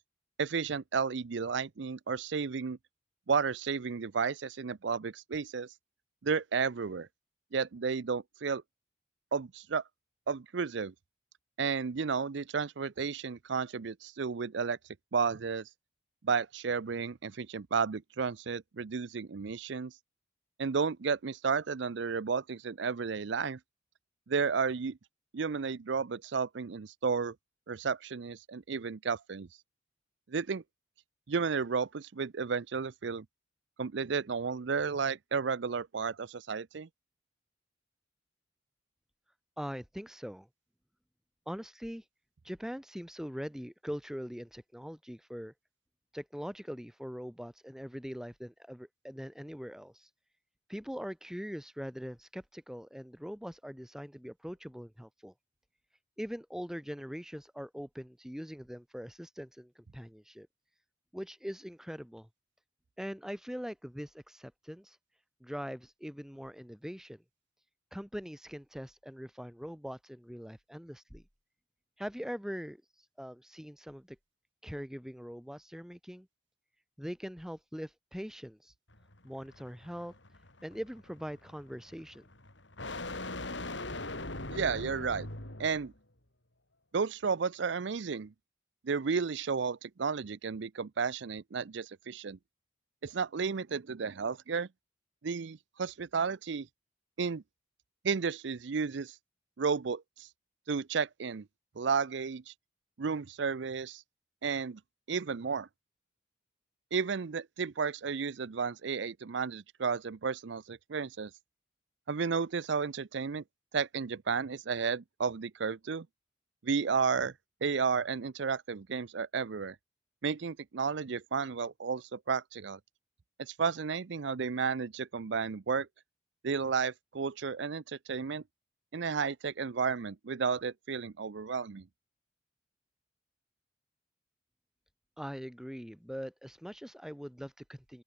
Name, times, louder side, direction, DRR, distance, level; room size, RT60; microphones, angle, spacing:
voice 1, 0.4-2.8 3.3-5.7 6.2-7.1 7.5-8.6 9.3-9.8 10.3-10.9 11.6-14.8 15.1-15.7 16.2-19.9 20.6-23.6 24.3-25.0 25.3-27.3 27.7-29.5 30.3-30.6 31.3-33.3 33.8-36.9 84.5-85.3 85.6-85.9 86.9-88.3 88.8-92.4 93.0-94.7 95.2-96.7 97.2-97.4 98.0-99.2 99.6-100.3 100.7-101.5 101.8-102.5 103.0-104.0 104.4-104.8 105.1-105.7 106.9-111.3 112.1-113.4 113.7-116.1 116.6-117.3 117.6-119.8 120.2-122.8 123.4-125.9 126.4-128.4 128.9-131.9, right 5 dB, 65° right, 0.5 m, -32 dB
voice 2, 39.6-40.5 41.5-42.0 42.4-45.5 46.1-50.1 50.7-55.3 56.2-60.5 61.1-62.3 63.0-65.0 65.4-67.2 67.9-71.2 72.0-74.2 74.6-76.3 77.0-78.7 79.2-80.1 80.6-82.3 135.2-138.0, equal, 5° right, 1.4 m, -42 dB
sound 1, 78.9-85.9, left 2 dB, 70° left, 4.8 m, -42 dB
open air
head